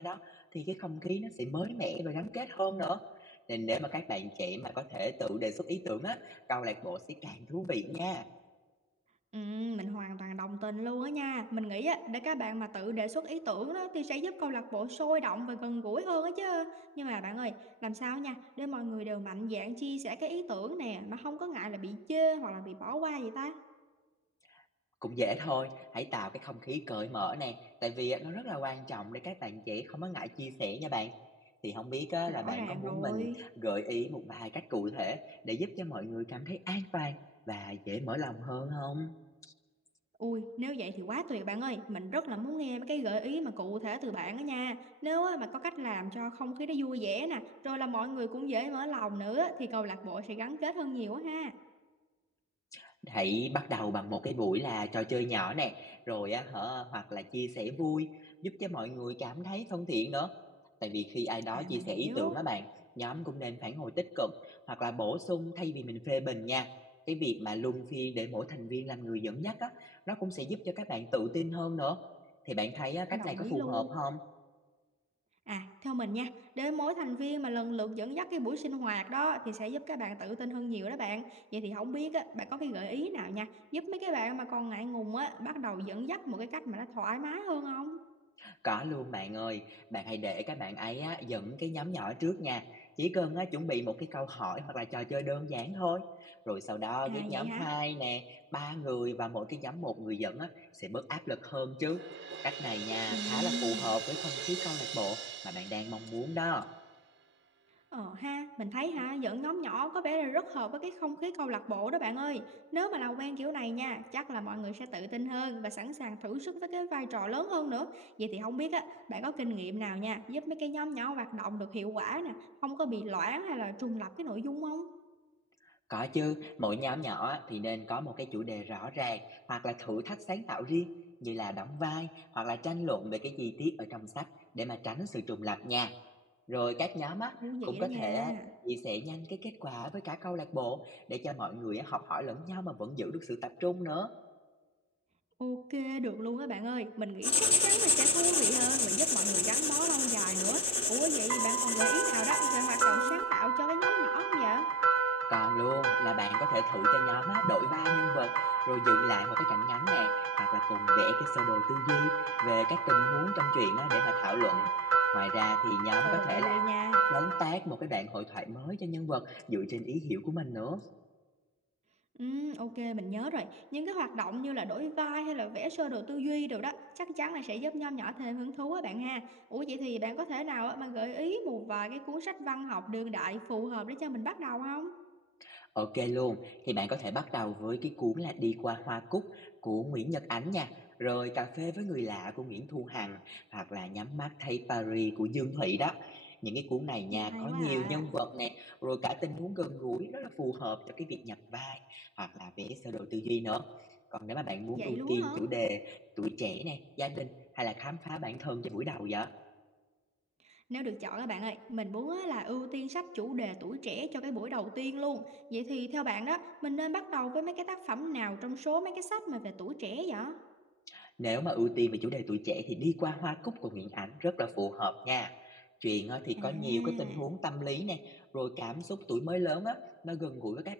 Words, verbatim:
đó, thì cái không khí nó sẽ mới mẻ và gắn kết hơn nữa. Nên nếu mà các bạn trẻ mà có thể tự đề xuất ý tưởng á, câu lạc bộ sẽ càng thú vị nha. Ừm, mình hoàn toàn đồng tình luôn á nha. Mình nghĩ á, để các bạn mà tự đề xuất ý tưởng đó thì sẽ giúp câu lạc bộ sôi động và gần gũi hơn á chứ. Nhưng mà bạn ơi, làm sao nha để mọi người đều mạnh dạn chia sẻ cái ý tưởng nè mà không có ngại là bị chê hoặc là bị bỏ qua vậy ta? Cũng dễ thôi, hãy tạo cái không khí cởi mở nè, tại vì á, nó rất là quan trọng để các bạn trẻ không có ngại chia sẻ nha bạn. Thì không biết á, là Rõ bạn có ràng muốn mình rồi. gợi ý một vài cách cụ thể để giúp cho mọi người cảm thấy an toàn và dễ mở lòng hơn không? Ui, nếu vậy thì quá tuyệt bạn ơi. Mình rất là muốn nghe mấy cái gợi ý mà cụ thể từ bạn á nha. Nếu á, mà có cách làm cho không khí nó vui vẻ nè, rồi là mọi người cũng dễ mở lòng nữa thì câu lạc bộ sẽ gắn kết hơn nhiều á ha. Hãy bắt đầu bằng một cái buổi là trò chơi nhỏ nè, rồi á hả, hoặc là chia sẻ vui, giúp cho mọi người cảm thấy thân thiện nữa. Tại vì khi ai đó À chia mình sẻ ý tưởng hiểu. á bạn, nhóm cũng nên phản hồi tích cực hoặc là bổ sung thay vì mình phê bình nha. Cái việc mà luân phiên để mỗi thành viên làm người dẫn dắt á, nó cũng sẽ giúp cho các bạn tự tin hơn nữa. Thì bạn thấy á, cách này Đồng có ý phù hợp luôn. không? À, theo mình nha, để mỗi thành viên mà lần lượt dẫn dắt cái buổi sinh hoạt đó thì sẽ giúp các bạn tự tin hơn nhiều đó bạn. Vậy thì không biết á, bạn có cái gợi ý nào nha, giúp mấy cái bạn mà còn ngại ngùng á, bắt đầu dẫn dắt một cái cách mà nó thoải mái hơn không? Có luôn bạn ơi, bạn hãy để các bạn ấy á, dẫn cái nhóm nhỏ trước nha. Chỉ cần á, chuẩn bị một cái câu hỏi hoặc là trò chơi đơn giản thôi. Rồi sau đó À ghép vậy nhóm hả? hai nè, ba người và mỗi cái nhóm một người dẫn á, sẽ bớt áp lực hơn chứ. Cách này nha, khá là phù hợp với Ừm. không khí câu lạc bộ mà bạn đang mong muốn đó. Ờ ha, mình thấy ha, dẫn nhóm nhỏ có vẻ là rất hợp với cái không khí câu lạc bộ đó bạn ơi. Nếu mà làm quen kiểu này nha, chắc là mọi người sẽ tự tin hơn và sẵn sàng thử sức với cái vai trò lớn hơn nữa. Vậy thì không biết á, bạn có kinh nghiệm nào nha, giúp mấy cái nhóm nhỏ hoạt động được hiệu quả nè, không có bị loãng hay là trùng lặp cái nội dung không? Có chứ, mỗi nhóm nhỏ á, thì nên có một cái chủ đề rõ ràng hoặc là thử thách sáng tạo riêng như là đóng vai hoặc là tranh luận về cái chi tiết ở trong sách để mà tránh sự trùng lặp nha. Rồi các nhóm á, Thú cũng vị đó có thể á, nha. chia sẻ nhanh cái kết quả với cả câu lạc bộ để cho mọi người á, học hỏi lẫn nhau mà vẫn giữ được sự tập trung nữa. OK, được luôn á bạn ơi. Mình nghĩ chắc chắn là sẽ thú vị hơn và giúp mọi người gắn bó lâu dài nữa. Ủa vậy bạn còn gợi ý nào đó về hoạt động sáng tạo cho cái nhóm nhỏ không vậy? Còn luôn là bạn có thể thử cho nhóm á, đổi vai nhân vật rồi dựng lại một cái cảnh ngắn nè hoặc là cùng vẽ cái sơ đồ tư duy về các tình huống trong truyện á, để mà thảo luận. Ngoài ra thì nhóm có thể là OK nha. sáng tác một cái đoạn hội thoại mới cho nhân vật dựa trên ý hiểu của mình nữa. Ừm, OK, mình nhớ rồi. Những cái hoạt động như là đổi vai hay là vẽ sơ đồ tư duy đồ đó, chắc chắn là sẽ giúp nhóm nhỏ thêm hứng thú á bạn ha. Ủa vậy thì bạn có thể nào á mà gợi ý một vài cái cuốn sách văn học đương đại phù hợp để cho mình bắt đầu không? OK luôn, thì bạn có thể bắt đầu với cái cuốn là Đi qua Hoa Cúc của Nguyễn Nhật Ánh nha, rồi Cà phê với người lạ của Nguyễn Thu Hằng hoặc là Nhắm mắt thấy Paris của Dương Thụy đó. Những cái cuốn này Nghe nha hay có quá nhiều nhân à. vật nè, rồi cả tình huống gần gũi rất là phù hợp cho cái việc nhập vai hoặc là vẽ sơ đồ tư duy nữa. Còn nếu mà bạn muốn Vậy ưu luôn á tiên hả? chủ đề tuổi trẻ nè, gia đình hay là khám phá bản thân cho buổi đầu vậy? Nếu được chọn các bạn ơi, mình muốn á là ưu tiên sách chủ đề tuổi trẻ cho cái buổi đầu tiên luôn. Vậy thì theo bạn đó, mình nên bắt đầu với mấy cái tác phẩm nào trong số mấy cái sách mà về tuổi trẻ vậy? Nếu mà ưu tiên về chủ đề tuổi trẻ thì Đi qua Hoa Cúc của Nguyễn Ánh rất là phù hợp nha. Chuyện á thì có nhiều cái tình À, huống tâm lý nè, rồi cảm xúc tuổi mới lớn á, nó gần gũi với các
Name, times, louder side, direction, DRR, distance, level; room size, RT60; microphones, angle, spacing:
voice 1, 0.0-8.2 24.5-24.6 25.0-31.1 31.6-37.2 37.5-39.1 39.4-39.5 52.7-60.3 60.8-62.6 63.0-66.7 67.1-72.0 72.4-74.2 88.4-102.0 102.4-106.7 125.9-130.9 131.2-134.3 134.5-135.9 136.5-138.3 138.6-144.1 155.3-166.6 167.1-170.8 185.4-203.7 204.2-209.3 220.9-230.7, left 1 dB, 15° left, 9 dB, 1.1 m, -36 dB
voice 2, 9.3-16.7 17.0-17.6 17.8-23.6 32.3-33.4 40.2-51.5 61.5-62.4 73.1-73.9 75.5-76.3 76.6-88.0 97.1-97.7 103.0-104.0 107.9-122.3 122.6-124.9 137.4-138.4 145.4-154.7 166.0-167.0 172.2-179.2 179.5-184.9 197.1-198.0 204.7-205.4 210.5-215.2 215.5-220.4 226.4-227.2, right 2 dB, 35° right, 8 dB, 1.1 m, -36 dB
Crash cymbal, 101.9-106.8, right 8 dB, 60° right, 1.2 m, -40 dB
Writing, 147.2-153.2, left 3 dB, 30° left, 3.8 m, -30 dB
sound 1, 151.3-167.4, right 6 dB, 80° right, 0.8 m, -29 dB
25.5 x 24.5 x 8.7 m, 1.4 s
head